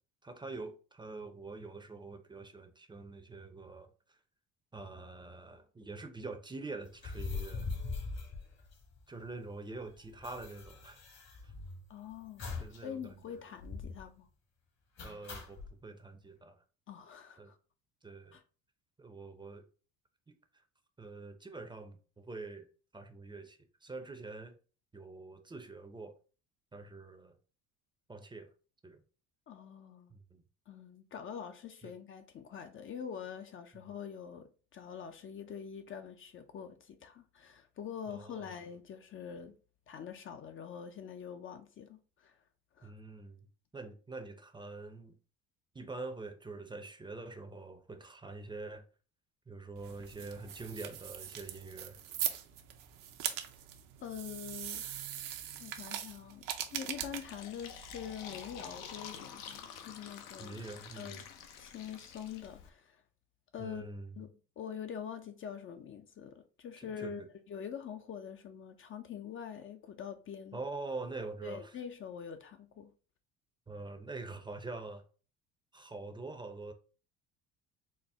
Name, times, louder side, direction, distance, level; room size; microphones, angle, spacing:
voice 1, 0.2-4.2 4.7-7.7 9.1-11.0 11.4-11.5 12.6-13.4 15.0-16.6 17.4-17.5 18.0-18.4 19.0-19.6 20.3-20.4 21.0-22.7 22.9-24.5 24.9-26.1 26.7-27.3 28.1-28.5 28.8-29.0 30.1-30.4 31.8-31.9 33.7-33.9 38.1-38.5 42.8-43.5 43.7-45.2 45.7-48.8 49.5-52.0 60.4-61.3 63.6-64.2 66.8-67.3 70.5-71.8 73.7-75.0 75.7-76.7, right 3 dB, 15° right, 0.6 m, -45 dB
sound 1, 6.9-9.2 9.5-9.6 9.8-11.9 12.4-12.8 13.1-13.2 13.6-14.1 15.0-15.7, left 4 dB, 55° left, 1.3 m, -41 dB
voice 2, 11.9-14.3 16.9-17.6 18.3-18.4 29.5-30.1 30.7-39.6 39.9-42.4 42.8-42.9 54.0-54.8 55.6-60.6 61.0-61.2 61.6-63.0 63.5-63.9 64.2-67.2 67.5-70.6 71.4-72.9, left 8 dB, 40° left, 0.5 m, -45 dB
sound 2, 49.8-59.0, right 10 dB, 70° right, 0.7 m, -41 dB
Fill (with liquid), 57.0-62.7, left 7 dB, 75° left, 0.7 m, -48 dB
4.2 x 2.0 x 3.4 m
supercardioid pair, 80°, 33 cm